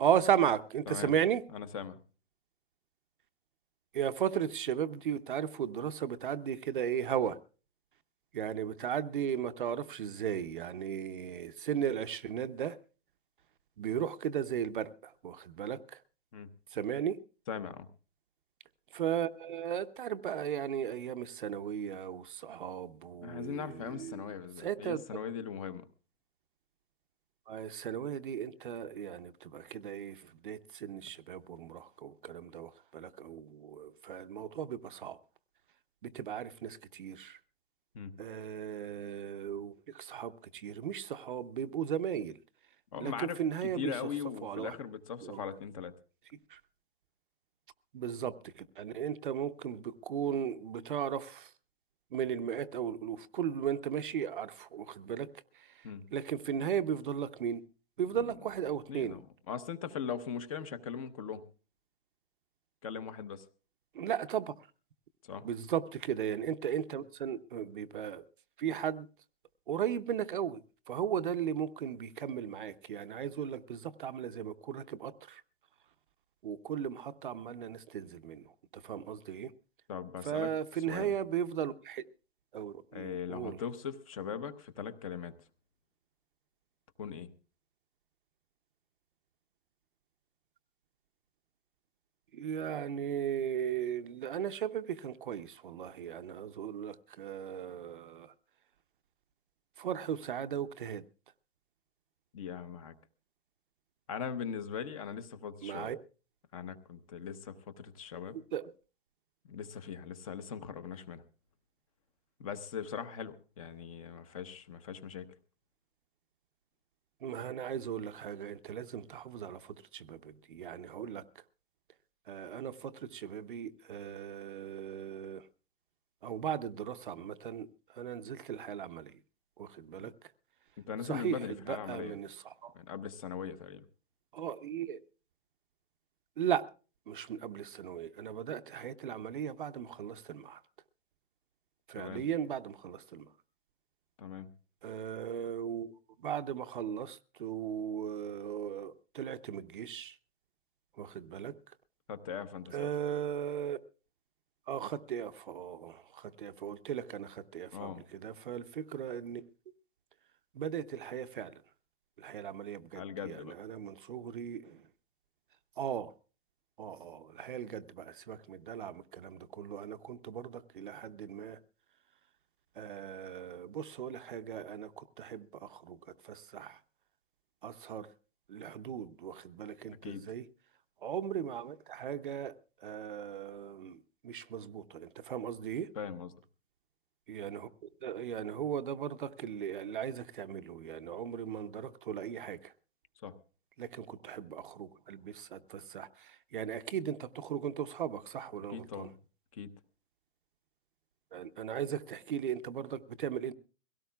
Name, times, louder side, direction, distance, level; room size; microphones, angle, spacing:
voice 1, 0.0-1.4 3.9-7.4 8.3-12.8 13.8-16.0 16.7-17.2 18.9-24.3 24.6-25.0 27.5-35.2 36.0-37.4 38.2-42.4 43.0-44.0 44.4-44.7 45.2-45.4 46.5-46.6 47.9-51.5 52.1-57.6 58.0-59.2 63.9-64.7 65.4-68.2 68.6-69.1 69.7-70.6 70.9-75.4 76.4-79.5 80.2-82.0 82.5-83.6 92.3-98.3 99.8-101.0 105.6-106.0 108.5-108.7 117.2-121.2 122.3-125.5 126.2-129.2 129.6-130.3 131.0-132.7 134.3-135.0 136.4-136.7 137.1-140.6 141.9-143.3 144.8-145.9 146.2-150.2 151.0-151.7 152.7-153.8 154.7-159.4 160.5-161.6 162.2-164.8 165.8-166.1 166.8-171.6 172.8-176.8 177.6-178.1 178.5-180.4 181.0-185.9 187.3-187.7 188.0-192.7 193.8-199.1 201.3-203.5, right 9 dB, 45° right, 0.7 m, -36 dB
voice 2, 1.5-2.0 16.3-16.5 17.5-17.9 23.2-25.9 37.9-38.1 42.9-45.9 55.8-56.0 58.1-58.2 58.9-61.4 62.8-63.5 65.2-65.4 79.9-80.5 80.9-81.1 82.9-85.3 87.0-87.3 102.3-102.9 104.1-105.9 106.5-108.4 109.5-111.2 112.4-115.3 130.0-130.1 130.9-132.1 132.7-133.8 142.0-142.2 144.2-144.5 152.1-152.9 157.7-158.0 162.9-163.5 179.9-180.2 185.9-186.3 193.2-193.3 198.7-199.1 199.5-199.7, left 7 dB, 30° left, 0.9 m, -40 dB
23.0 x 17.0 x 2.3 m
hypercardioid pair, 165°, 37 cm